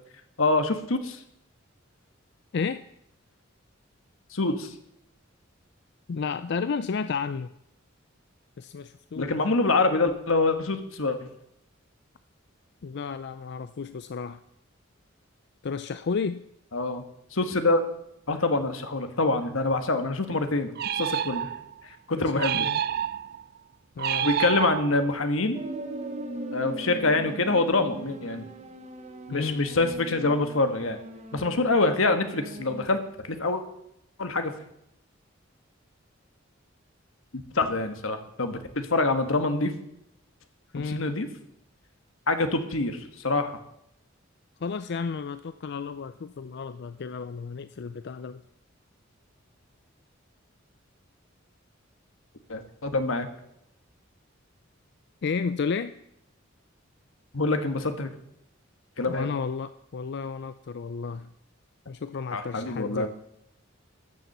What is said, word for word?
اه شفت توتس. ايه؟ سوتس. لا تقريبا سمعت عنه بس ما لكن شفتوش. معمول له بالعربي ده اللي هو سوتس بقى. لا لا ما اعرفوش بصراحة. ترشحولي؟ اه سوتس ده. اه طبعا ارشحه لك طبعا، ده انا بعشقه، انا شفته مرتين المسلسل كله، كتر ما بحبه. اه. بيتكلم عن محامين آه، في شركه يعني وكده، هو دراما يعني، مش مش امم. ساينس فيكشن زي ما بتفرج يعني، بس مشهور قوي، هتلاقيه على نتفليكس لو دخلت هتلاقيه في اول اول حاجه في بتاع يعني صراحه، لو بتحب تتفرج على دراما نضيف، تمثيل امم. نضيف، حاجه توب تير صراحه. خلاص يا عم بتوكل على الله واشوف النهارده كده لما نقفل البتاع ده. اتفضل معاك. ايه بتقول ايه؟ بقول لك انبسطت في الكلام وانا معاك. والله والله وانا اكتر والله. شكرا على حبيبي الترشيحات دي. والله.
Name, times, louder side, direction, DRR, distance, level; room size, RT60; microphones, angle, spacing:
voice 1, 0.4-1.2 4.3-4.7 9.2-11.3 16.7-17.0 17.3-17.9 18.3-21.5 21.8-22.7 24.2-25.6 26.5-28.5 29.3-31.0 31.3-33.6 34.2-34.5 37.3-39.7 40.8-41.3 42.3-43.5 52.5-53.3 57.3-58.1 59.0-59.3 62.3-63.1, left 3 dB, 85° left, 7 dB, 1.4 m, -25 dB
voice 2, 6.1-7.5 8.6-9.4 12.8-14.4 15.6-16.4 22.1-22.8 24.0-24.3 29.3-29.6 40.7-41.0 44.6-48.4 55.2-55.9 59.1-61.3 61.9-63.1, left 5 dB, 60° left, 12 dB, 0.4 m, -32 dB
sound 1, 20.8-21.8 22.4-23.4 24.0-25.2, right 9 dB, 50° right, 0.4 m, -29 dB
sound 2, 25.5-32.9, right 1 dB, 35° right, 1.0 m, -39 dB
13.5 x 7.1 x 6.7 m, 0.80 s
head